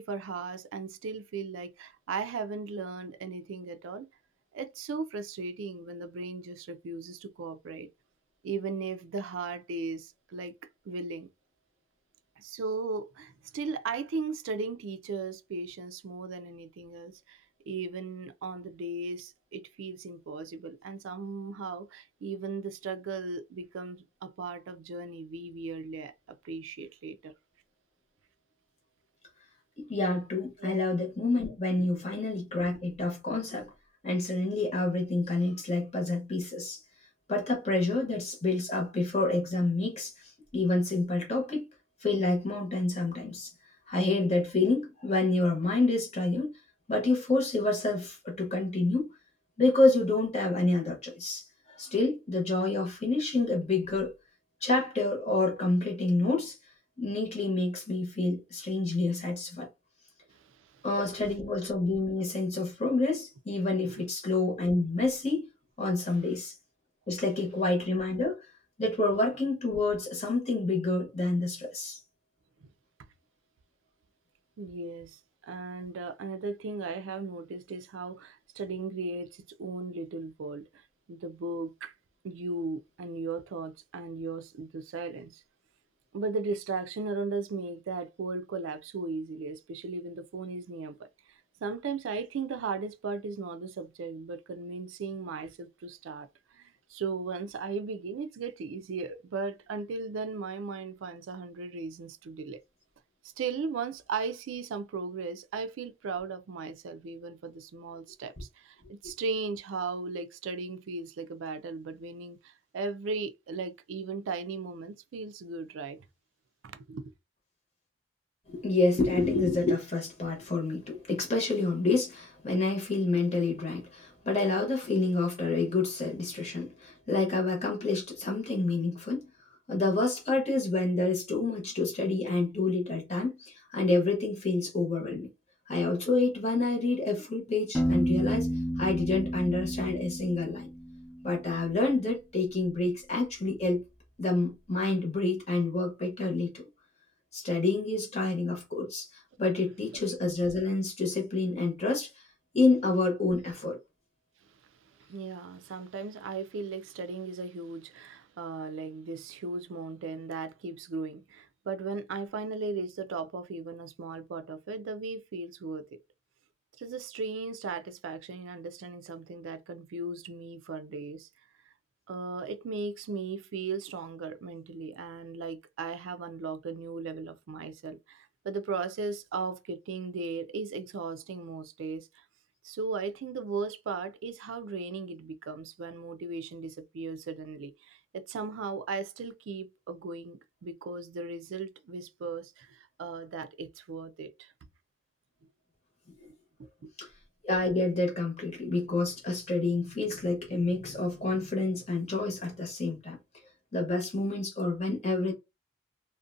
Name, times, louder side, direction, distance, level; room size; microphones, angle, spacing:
voice 1, 0.0-4.1 4.5-7.9 8.4-10.5 10.9-11.3 12.4-17.4 17.7-26.1 26.4-27.3 30.6-30.8 31.8-32.0 60.3-60.8 63.9-64.1 74.6-80.8 81.1-81.9 82.2-85.4 86.1-91.0 91.6-96.3 96.5-102.6 103.4-116.0 116.6-117.0 155.0-165.8 166.8-171.3 172.1-182.1 182.6-194.5 196.8-196.9, right 4 dB, 90° right, 0.4 m, -37 dB
voice 2, 29.8-33.7 34.0-36.8 37.3-40.1 40.5-41.6 42.0-43.5 43.9-46.5 46.9-49.1 49.6-54.1 54.6-56.6 57.0-59.7 60.8-65.4 65.8-66.5 67.1-68.4 68.8-72.0 118.5-129.2 129.7-135.3 135.7-138.5 138.8-140.7 141.2-143.8 144.2-146.6 147.3-149.1 149.4-152.1 152.5-153.8 197.0-197.1 197.4-203.2 203.7-205.3, left 3 dB, 35° left, 0.8 m, -28 dB
Piano, 137.7-141.4, equal, ahead, 0.4 m, -31 dB
2.5 x 2.1 x 2.5 m
head